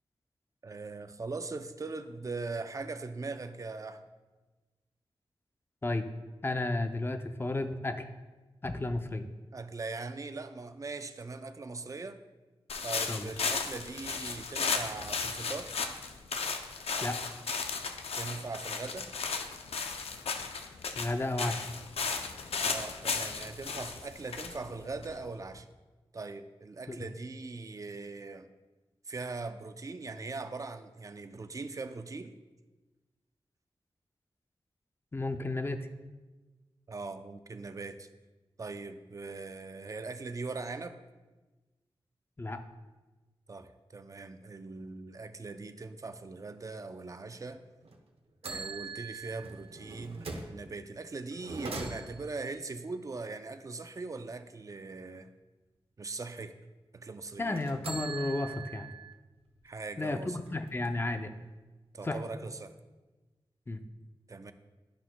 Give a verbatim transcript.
آه خلاص افترض آه حاجة في دماغك يا أحمد. طيب انا دلوقتي فارض اكل اكله مصريه. أكلة يعني؟ لا، ما ماشي تمام، أكلة مصرية. طيب يلا. الأكلة دي تنفع في الفطار؟ لا. تنفع في الغداء؟ غدا او عشاء. اه تمام، يعني تنفع في أكلة تنفع في الغداء أو العشاء. طيب الأكلة بالظبط. دي آه، فيها بروتين، يعني هي عبارة عن يعني بروتين، فيها بروتين؟ ممكن نباتي. اه ممكن نباتي. طيب آه، هي الأكلة دي ورق عنب؟ لا. طيب تمام، الأكلة دي تنفع في الغداء أو العشاء. آه، وقلت لي فيها بروتين نباتي. الأكلة دي بنعتبرها هيلسي فود، ويعني أكل صحي ولا أكل آه، مش صحي؟ أكل يعني مصريين. يعتبر وسط يعني. لا حاجة يعتبر وسط. صحي يعني عادي. تعتبر صحي. أكل صحي. مم. تمام.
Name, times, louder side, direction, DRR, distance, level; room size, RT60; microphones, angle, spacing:
voice 1, 0.6-4.0 9.5-12.2 12.8-15.7 18.1-19.1 22.6-25.7 26.1-28.5 29.1-32.3 36.9-38.1 38.6-41.0 43.5-47.6 48.4-55.3 56.0-56.6 56.9-57.7 59.6-60.4 61.9-62.7 64.3-64.5, right 3 dB, 35° right, 9 dB, 0.4 m, -40 dB
voice 2, 6.4-8.0 8.6-9.3 13.1-13.3 17.0-17.2 21.0-21.7 26.9-27.0 35.1-35.9 42.4-42.6 57.4-58.9 60.0-61.4 62.0-62.2 63.7-63.8, left 2 dB, 25° left, 8 dB, 0.5 m, -33 dB
sound 1, 12.7-25.5, left 5 dB, 90° left, 0.5 m, -35 dB
sound 2, 47.8-48.0 48.4-50.6 51.3-52.4 57.5-59.1 59.6-59.7 60.1-61.1, right 4 dB, 75° right, 0.8 m, -41 dB
11.5 x 5.8 x 2.2 m, 1.2 s
wide cardioid pair, 80°, 10 cm